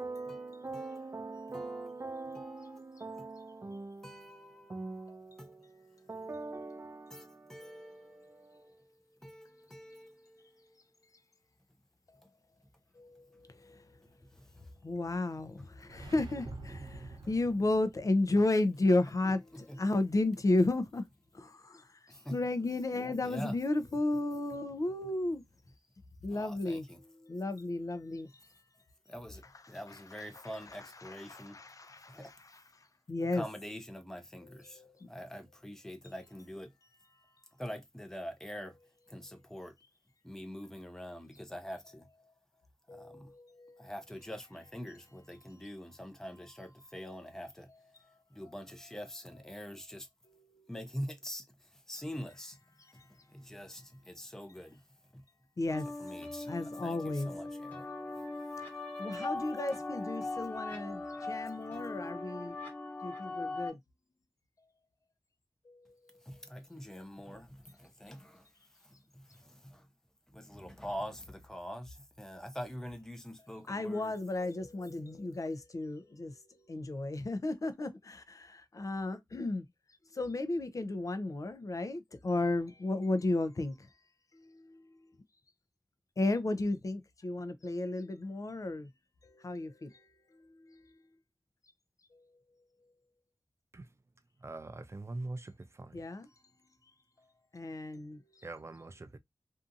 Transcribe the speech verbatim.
Wow. You both enjoyed your heart out, didn't you? Greggy and Ed, that was Yeah. beautiful. Woo. Oh, thank Lovely, you. lovely, lovely. That was that was a very fun exploration, Yes. accommodation of my fingers. I, I appreciate that I can do it. That I that uh, air can support me moving around because I have to. Um, I have to adjust for my fingers what they can do, and sometimes I start to fail, and I have to do a bunch of shifts, and air's just making it s- seamless. It just it's so good Yes, for me. It's, as uh, thank you so always. much, Air. Well, how do you guys feel? Do you still want to jam more, or are we? Do you think we're good? I can jam more, I think, with a little pause for the cause. Uh, I thought you were going to do some spoken I word. was, but I just wanted you guys to just enjoy. uh, so maybe we can do one more, right? Or what? What do you all think? Air, what do you think? Do you want to play a little bit more, or how you feel? Uh, I think one more should be fine. Yeah. And Yeah, one more should be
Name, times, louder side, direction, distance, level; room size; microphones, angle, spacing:
voice 1, 0.0-8.7 93.7-93.9 94.4-96.0 98.4-99.2, right 3 dB, 35° right, 0.4 m, -43 dB
voice 2, 0.7-1.0 1.5-1.9 2.3-2.8 3.2-3.3 4.0-5.0 5.4-5.7 7.1-10.8 14.0-14.7 15.2-15.4 17.0-17.1 19.5-19.8 22.1-22.4 23.2-23.6 26.3-27.0 29.1-31.6 32.1-32.3 33.3-36.7 37.6-38.8 39.1-39.8 40.2-42.1 42.9-43.3 43.8-47.7 48.3-50.1 50.7-52.6 52.9-54.8 55.1-55.2 55.9-57.9 66.2-68.5 68.8-69.9 70.3-74.2, equal, 5° left, 0.6 m, -45 dB
voice 3, 14.8-21.0 21.3-21.8 22.3-25.4 26.2-26.8 27.2-28.3 31.1-32.2 33.1-33.4 34.7-34.9 42.9-43.8 55.6-55.9 56.5-57.4 59.0-62.6 63.0-63.8 65.7-65.8 73.7-76.3 76.7-79.6 80.1-83.7 84.7-84.8 86.2-88.9 89.2-89.9 95.9-96.3 97.5-98.2, left 2 dB, 45° left, 0.5 m, -33 dB
sound 1, 15.8-18.1, right 2 dB, 70° right, 0.8 m, -46 dB
sound 2, 55.7-63.7, left 2 dB, 25° left, 1.1 m, -40 dB
2.7 x 2.4 x 2.5 m
wide cardioid pair, 70°, 8 cm